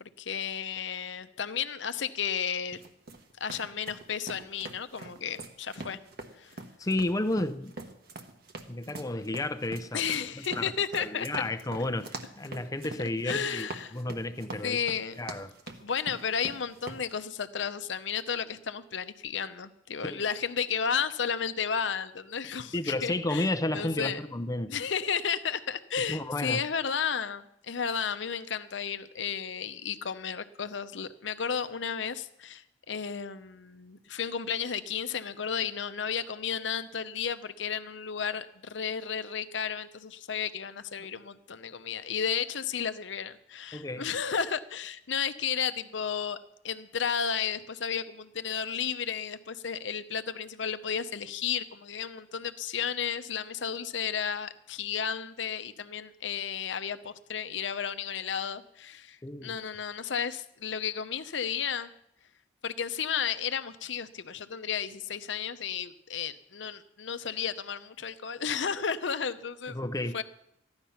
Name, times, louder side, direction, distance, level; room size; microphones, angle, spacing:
voice 1, 0.0-2.8 3.4-6.0 6.4-6.6 9.9-11.3 13.2-14.0 14.6-15.3 15.8-23.5 23.7-24.2 24.7-46.4 46.6-61.9 62.6-69.8 70.1-70.2, left 7 dB, 70° left, 0.7 m, -33 dB
sound 1, 2.7-17.1, right 2 dB, 55° right, 1.2 m, -44 dB
voice 2, 6.8-7.7 8.7-10.0 10.5-10.7 11.0-14.8 15.2-15.5 20.0-20.2 22.7-24.8 26.0-26.6 43.7-44.1 59.2-59.6 69.7-70.2, left 2 dB, 20° left, 0.6 m, -32 dB
14.5 x 10.5 x 5.7 m
head